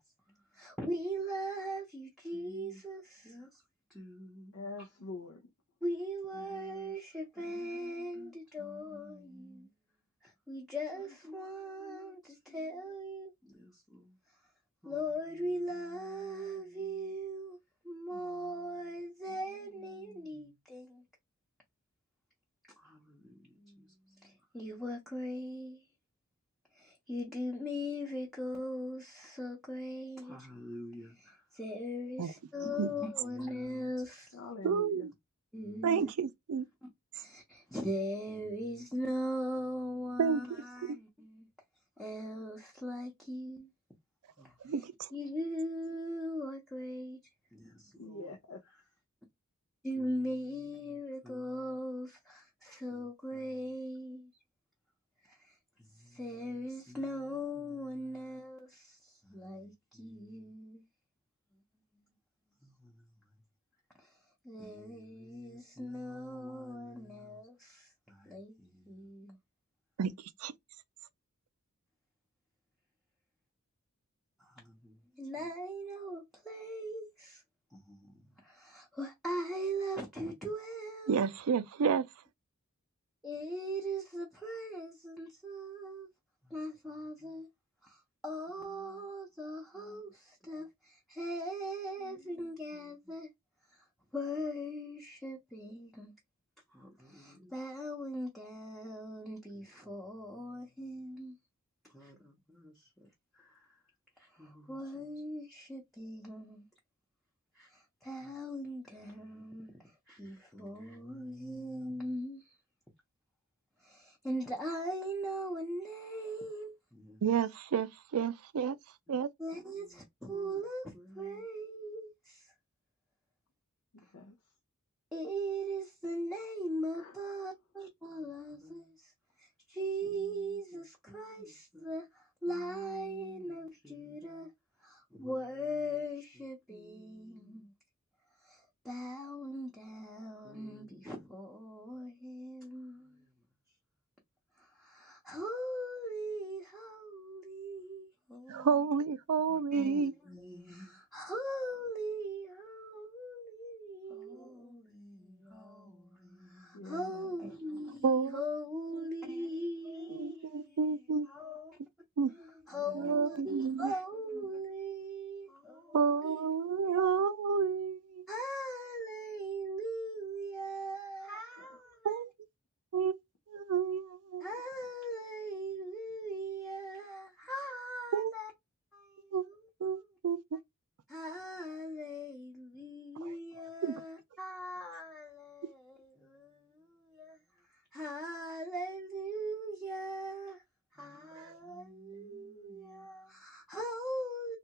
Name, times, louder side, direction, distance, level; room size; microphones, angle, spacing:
voice 1, 0.5-3.6 3.9-4.9 5.8-9.7 10.2-14.2 14.8-17.6 17.8-21.0 22.8-25.8 26.7-34.4 35.5-36.1 36.8-41.5 42.0-43.7 44.4-44.7 45.1-47.2 47.5-48.3 49.8-54.3 55.2-60.8 62.6-62.9 64.0-64.2 64.4-69.4 74.4-77.4 77.7-81.2 83.2-86.1 86.5-87.5 87.8-93.3 93.7-93.8 94.1-96.1 96.7-101.4 101.9-102.9 103.3-103.6 104.2-106.7 107.6-112.5 113.8-117.2 119.1-122.5 125.1-129.1 129.4-134.5 134.8-137.7 138.4-143.2 144.6-148.7 149.5-160.9 161.3-161.8 162.3-166.4 166.8-167.0 168.3-172.2 174.4-178.5 178.9-180.1 181.1-187.4 187.9-190.6 190.9-194.6, equal, ahead, 0.7 m, -40 dB
voice 2, 4.5-5.4 34.3-35.1 48.0-48.6 123.9-124.3 126.9-127.4 156.7-157.3 162.7-163.2 171.6-171.7, left 3 dB, 75° left, 0.6 m, -45 dB
voice 3, 34.6-35.1 35.8-36.7 40.2-40.4 40.8-41.0 44.6-45.1 70.0-70.1 70.4-70.5 81.1-82.1 117.2-118.8 119.1-119.3 148.5-150.1 158.0-158.4 160.1-161.3 162.2-162.3 162.9-163.9 165.9-168.3 172.0-172.3 172.9-173.1 173.5-174.4 178.1-178.3 179.3-179.4 179.8-180.4 183.8-183.9 191.4-191.5, right 6 dB, 80° right, 0.4 m, -30 dB
3.3 x 2.3 x 2.8 m
head